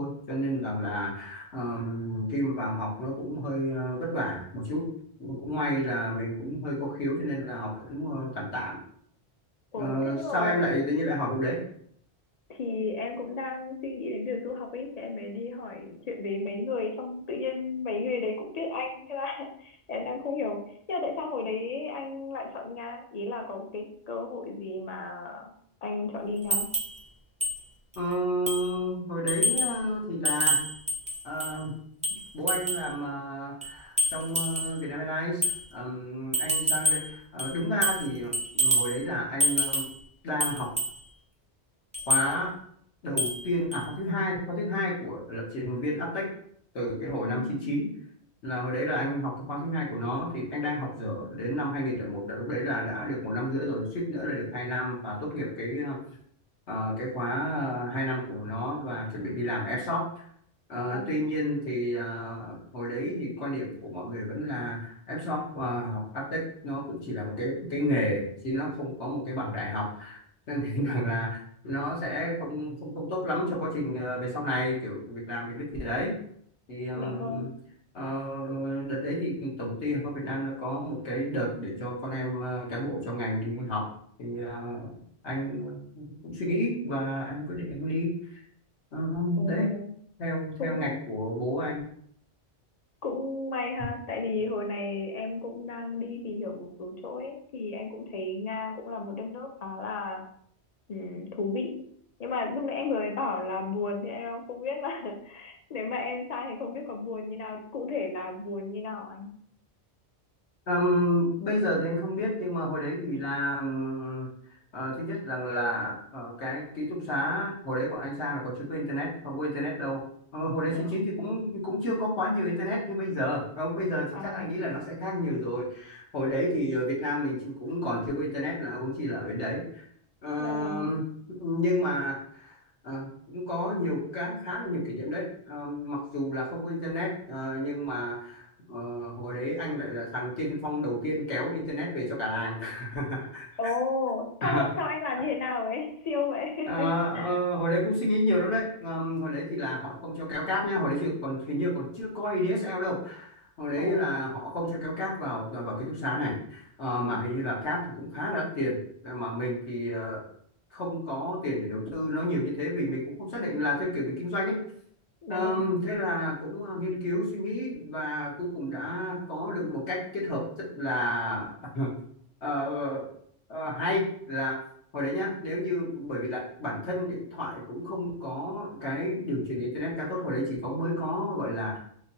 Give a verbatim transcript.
cho nên rằng là, ờm, khi mà vào học nó cũng hơi, ơ, vất vả một chút. Cũng may là mình cũng hơi có khiếu cho nên là học cũng, ơ, tạm tạm. Ồ, thế Ờ, nhưng sao em mà lại tự nhiên lại hỏi vụ đấy? thì em cũng đang suy nghĩ đến việc du học ấy, thì em mới đi hỏi chuyện với mấy người, xong tự nhiên mấy người đấy cũng biết anh, thế là em đang không hiểu. Nhưng mà tại sao hồi đấy anh lại chọn Nga? Ý là có cái cơ hội gì mà anh chọn đi Nga? Ờ, hồi đấy, ơ, thì là, ờ, bố anh làm, ờ, trong, ơ, Vietnam Airlines, ờm, anh sang đây ờ, đúng ra thì, ờ, hồi đấy là anh, ơ, đang học khóa đầu tiên, à, khóa thứ hai, khóa thứ hai của lập trình viên viên Aptech từ cái hồi năm chín chín. Là hồi đấy là anh học cái khóa thứ hai của nó, thì anh đang học dở đến năm hai nghìn lẻ một, là lúc đấy là đã được một năm rưỡi rồi, suýt nữa là được hai năm và tốt nghiệp cái, ờ, cái khóa, ờ, hai năm của nó và chuẩn bị đi làm Airsoft. Ờ, tuy nhiên thì, ờ, hồi đấy thì quan điểm của mọi người vẫn là Airsoft và học Aptech nó cũng chỉ là một cái cái nghề, chứ nó không có một cái bằng đại học. Cho nên rằng là nó sẽ không không không tốt lắm cho quá trình, ờ, về sau này, kiểu việc làm việc gì đấy. Thì, Dạ ờm, vâng. ờ, đợt đấy thì tổng ty hàng không Việt Nam nó có một cái đợt để cho con em, ơ, cán bộ trong ngành đi học, thì, ờ, anh cũng suy nghĩ và anh quyết định anh đi. Ờ, Ồ, đấy, theo theo cũng ngạch của bố anh. cũng may ha, tại vì hồi này em cũng đang đi tìm hiểu một số chỗ ấy, thì em cũng thấy Nga cũng là một đất nước khá là ừm, thú vị. Nhưng mà lúc nãy em vừa bảo là buồn thì em không biết là nếu mà em sai thì không biết có buồn như nào, cụ thể là buồn như nào anh? Ờm, bây giờ thì anh không biết, nhưng mà hồi đấy thì là, ừm, ờ, thứ nhất rằng là, ờ, cái ký túc xá hồi đấy bọn anh sang là còn chưa có internet, không có internet đâu. Ờ, hồi đấy chín chín thì cũng cũng chưa có quá nhiều internet như bây giờ, không, bây giờ thì chắc anh À, nghĩ là nó sẽ khác nhiều rồi. Hồi đấy thì ở Việt Nam mình thì cũng còn chưa có internet, là cũng chỉ là ở bên đấy. Ờ, dạ vâng. nhưng mà, ờ, cũng có nhiều cái khá là nhiều kỷ niệm đấy. Ờ, mặc dù là không có internet, ờ, nhưng mà, ờ, hồi đấy anh lại là thằng tiên phong đầu tiên kéo internet về cho cả làng. Ồ, sao sao anh làm như thế nào ấy? Siêu vậy. Ờ, ờ, hồi đấy cũng suy nghĩ nhiều lắm đấy. Ờ, hồi đấy thì là họ không cho kéo cáp nhá, hồi đấy chưa còn, hình như còn chưa có a đê ét lờ đâu. Hồi đấy là Ồ, họ không cho kéo cáp vào vào ký túc xá này. Ờ, mà hình như là cáp thì cũng khá là đắt tiền. Ờ, mà mình thì, ờ, không có tiền để đầu tư nó nhiều như thế, vì mình cũng không xác định là theo kiểu mình kinh doanh ấy. dạ Ờ, vâng. thế là cũng, ờ, nghiên cứu suy nghĩ và cuối cùng đã có được một cách kết hợp rất là ờ, ờ, hay, là hồi đấy nhá, nếu như bởi vì là bản thân điện thoại cũng không có cái điều khiển internet khá tốt, hồi đấy chỉ có mới có gọi là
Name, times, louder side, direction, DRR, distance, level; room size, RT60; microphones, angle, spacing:
voice 1, 0.0-4.8 5.2-8.8 9.7-11.6 28.0-30.6 31.2-31.7 32.3-35.4 35.7-39.9 40.2-40.7 42.1-42.5 43.0-46.3 46.7-47.9 48.4-56.0 56.7-60.0 60.7-70.2 70.5-71.4 71.6-76.1 76.7-77.5 77.9-83.8 84.2-85.0 85.2-88.1 88.9-89.7 90.2-91.8 110.7-114.3 114.7-120.0 120.3-129.8 130.2-132.5 132.8-143.5 144.4-144.7 146.7-158.8 159.0-160.2 160.7-164.6 165.3-171.9 172.4-173.0 173.5-174.6 174.9-181.8, equal, 85° left, -4 dB, 1.4 m, -31 dB
voice 2, 9.7-10.6 12.5-20.6 20.9-25.5 25.8-26.7 47.2-47.7 60.9-61.2 70.7-70.9 76.9-77.5 89.4-89.9 90.6-91.0 93.0-100.2 100.9-101.8 102.2-109.3 120.7-120.9 124.1-124.5 130.4-130.9 143.6-146.9 147.1-147.3 153.8-154.1 157.0-157.2 165.2-165.7, left 3 dB, 50° left, 3 dB, 0.5 m, -33 dB
sound 1, 26.5-27.0 27.4-27.6 27.9-28.0 28.5-28.7 29.3-29.8 30.2-31.6 32.0-32.9 33.6-34.8 35.4-35.6 36.3-37.1 37.4-38.1 38.3-38.9 39.4-40.0 40.4-41.0 41.9-42.3 43.2-43.4 43.7-43.8, right 1 dB, 10° right, 0.3 m, -27 dB
3.2 x 3.1 x 2.7 m, 0.64 s
omnidirectional pair, 1.1 m